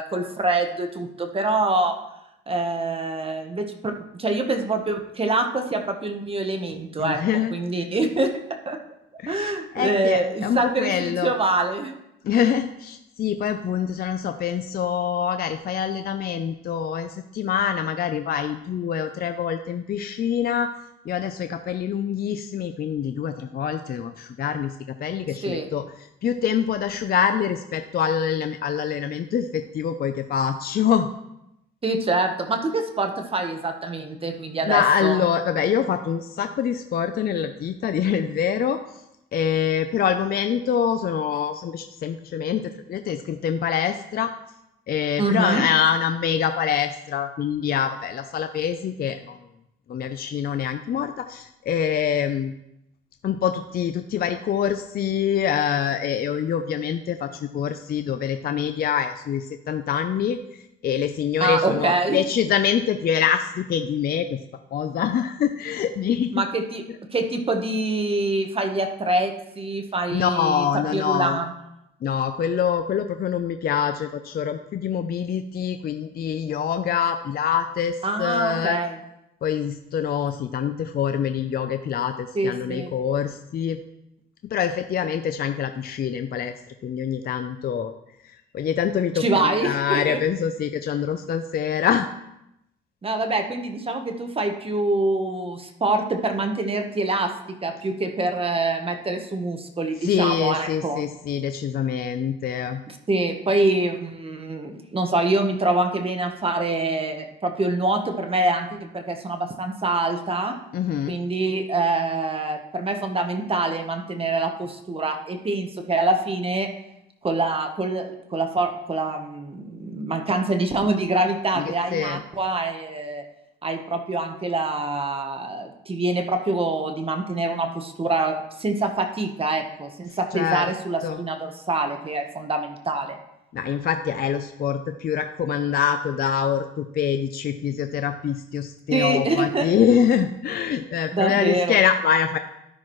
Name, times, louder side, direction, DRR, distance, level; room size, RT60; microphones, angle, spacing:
voice 1, 0.0-1.9 2.5-8.4 8.7-8.8 9.3-11.9 25.3-25.7 31.8-35.2 45.2-45.6 61.4-62.2 66.3-66.8 67.1-70.6 70.9-71.5 78.0-79.0 82.3-82.9 89.1-90.2 93.0-101.0 103.1-110.5 111.1-116.7 117.2-123.2 123.6-133.2 138.9-139.6 141.1-141.8, right 2 dB, 30° right, 5 dB, 1.1 m, -25 dB
voice 2, 7.0-7.5 9.2-11.3 12.2-20.7 21.1-24.7 25.0-25.8 26.2-31.1 34.6-38.8 39.3-44.3 44.9-49.4 49.9-52.5 53.2-64.4 64.7-66.4 70.1-71.4 72.0-78.8 79.4-83.8 84.4-86.5 86.8-87.9 88.5-92.1 100.0-102.8 110.7-111.2 121.6-122.2 130.3-130.7 131.0-131.2 133.5-142.4, left 8 dB, 50° left, 8 dB, 0.5 m, -25 dB
13.0 x 6.0 x 3.1 m, 0.83 s
cardioid pair, 90°, 20 cm